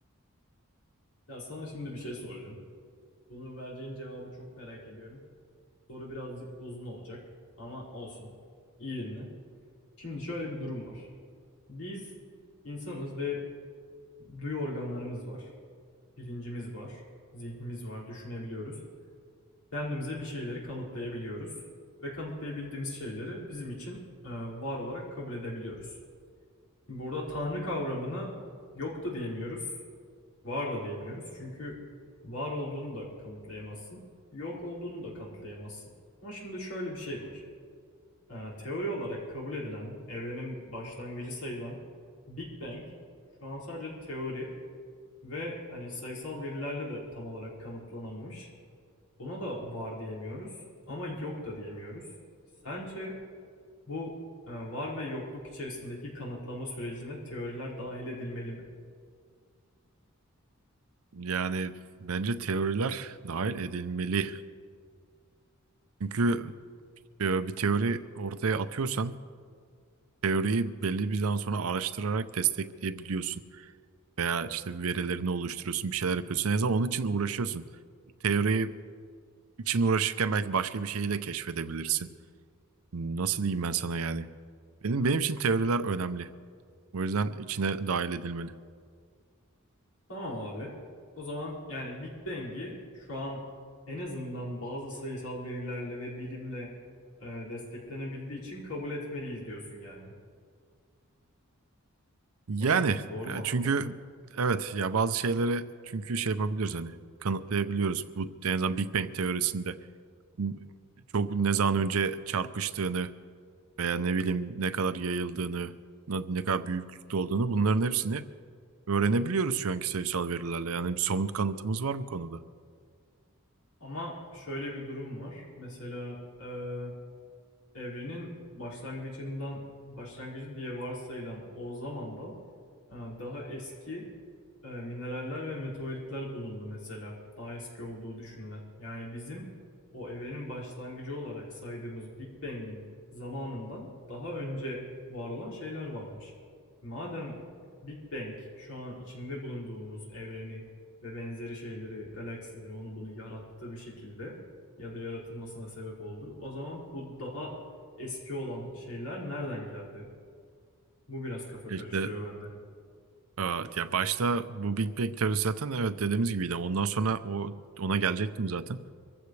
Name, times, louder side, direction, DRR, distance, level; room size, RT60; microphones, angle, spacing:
voice 1, 1.3-2.6 3.3-5.2 5.9-7.2 7.6-8.3 8.8-9.3 10.0-11.1 11.7-12.1 12.6-13.4 14.3-15.5 16.2-17.0 17.3-18.8 19.7-21.5 22.0-26.0 26.9-28.3 28.7-29.8 30.4-31.8 32.2-34.0 34.3-35.8 36.2-37.4 38.3-41.8 42.3-42.9 43.4-44.5 45.2-48.5 49.2-52.1 52.6-53.2 53.9-54.1 54.5-58.7 90.1-90.8 91.2-93.4 93.9-96.7 97.2-100.1 102.6-103.7 123.8-127.0 127.7-132.3 132.9-134.1 134.6-139.5 139.9-142.8 143.1-144.8 145.1-146.3 146.8-147.3 147.8-150.6 151.0-154.4 154.8-157.5 158.0-160.1 161.1-162.5, left 1 dB, 85° left, -6 dB, 5.3 m, -38 dB
voice 2, 61.1-64.4 66.0-66.5 67.2-69.1 70.2-73.7 74.2-77.6 78.2-78.7 79.6-82.1 82.9-84.3 84.8-86.3 86.9-88.5 102.5-103.9 104.3-106.9 107.2-109.8 110.4-110.6 111.1-113.1 113.8-115.7 116.1-116.8 117.1-118.2 118.9-122.4 161.7-162.1 163.4-168.8, right 4 dB, 75° right, 12 dB, 0.6 m, -29 dB
24.5 x 15.0 x 3.3 m, 2.1 s
head